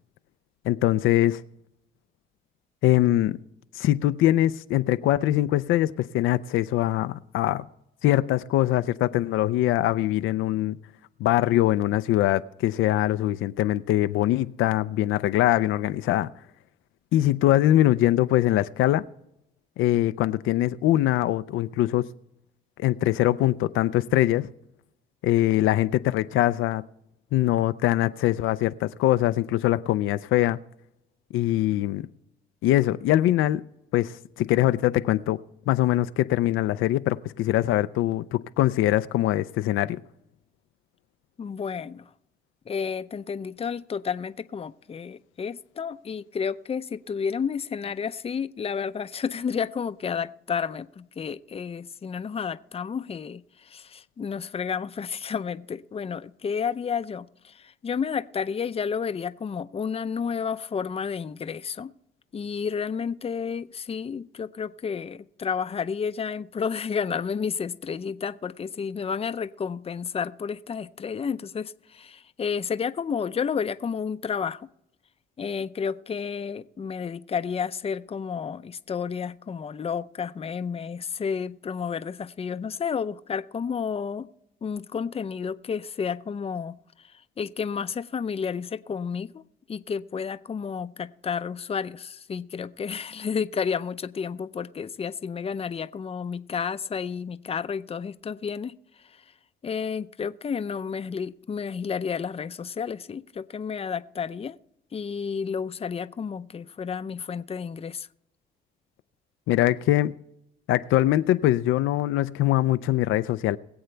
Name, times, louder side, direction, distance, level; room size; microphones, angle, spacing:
voice 1, 0.6-1.4 2.8-3.4 3.8-7.7 8.0-10.8 11.2-16.3 17.1-19.0 19.8-22.1 22.8-24.5 25.2-26.8 27.3-30.6 31.3-32.1 32.6-33.6 33.9-35.4 35.7-40.0 109.5-110.1 110.7-113.6, left 14 dB, 85° left, 0.5 m, -22 dB
voice 2, 41.4-42.1 42.7-61.9 62.3-74.7 75.4-84.3 84.6-89.4 89.7-98.8 99.0-99.2 99.6-104.6 104.9-108.1, left 6 dB, 30° left, 0.6 m, -31 dB
22.0 x 8.0 x 3.3 m
cardioid pair, 90°, 20 cm